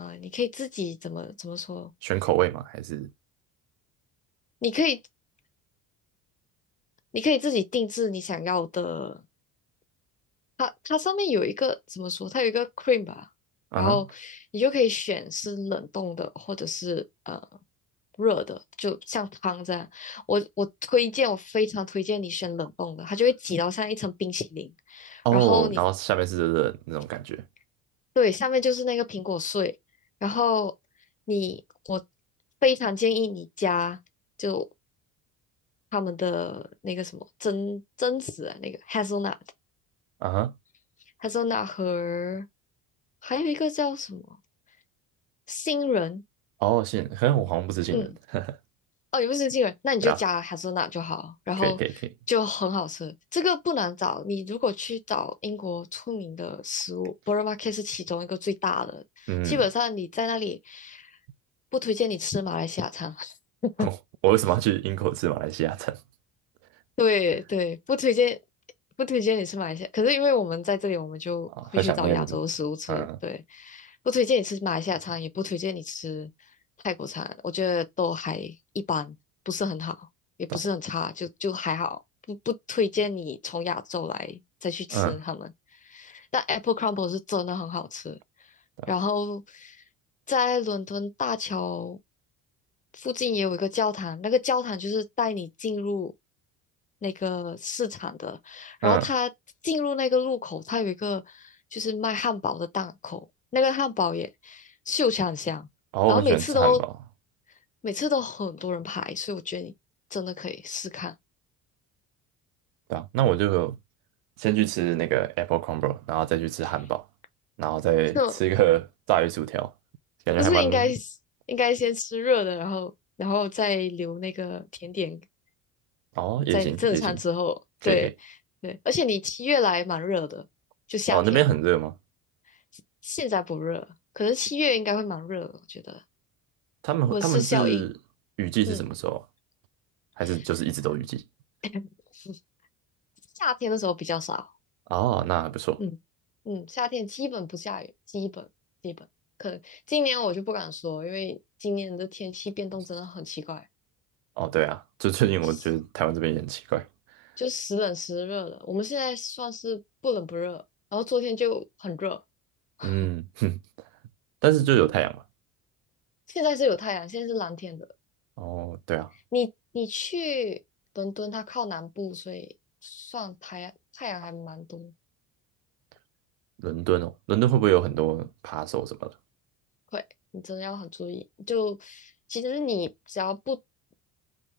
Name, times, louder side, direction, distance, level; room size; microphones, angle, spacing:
voice 1, 0.0-1.9 4.6-5.0 7.1-9.2 10.6-13.3 13.8-17.4 18.2-25.8 28.2-29.7 30.2-30.7 31.3-31.6 31.9-32.0 32.6-34.0 34.4-34.6 35.9-39.4 41.2-42.5 43.2-44.2 45.5-46.2 47.9-48.2 49.1-51.8 52.3-61.1 61.7-63.3 63.6-63.9 67.0-68.4 69.0-76.3 76.8-78.5 78.9-79.2 79.5-80.1 80.4-82.0 82.3-85.5 85.9-88.2 88.9-89.8 90.3-92.0 92.9-96.1 97.0-99.3 99.6-103.2 103.5-105.7 106.1-106.8 107.8-109.7 110.1-111.1 118.1-118.3 120.4-121.0 121.5-122.9 123.2-125.2 126.5-127.5 127.8-128.1 128.6-130.4 130.9-131.4 133.0-133.8 134.2-136.0 137.1-137.9 138.7-138.8 140.2-140.4 141.7-141.9 142.1-142.4 143.4-144.5 145.8-146.0 146.5-148.5 148.8-148.9 149.4-153.6 157.4-160.6 160.9-162.2 162.8-163.1 166.3-167.8 169.3-169.5 169.7-170.6 171.0-172.5 172.8-174.9 179.9-180.0 180.3-183.6, left 5 dB, 20° left, 0.6 m, -28 dB
voice 2, 2.0-3.1 13.7-14.0 25.2-27.4 40.2-40.5 46.6-48.1 48.3-48.6 50.0-50.2 51.6-51.9 59.3-59.6 63.8-64.0 64.2-66.0 71.6-72.4 72.9-73.2 80.5-80.6 84.9-85.2 88.8-88.9 98.8-99.1 105.9-106.7 112.9-113.8 114.4-117.0 117.6-119.7 120.3-120.8 126.2-127.2 127.8-128.1 131.1-131.9 136.8-137.9 138.4-139.2 140.2-141.2 144.9-145.8 154.4-156.9 162.8-163.6 164.4-165.2 168.4-169.1 176.6-179.1, right 15 dB, 60° right, 0.5 m, -25 dB
3.8 x 2.4 x 3.1 m
hypercardioid pair, 60°, 42 cm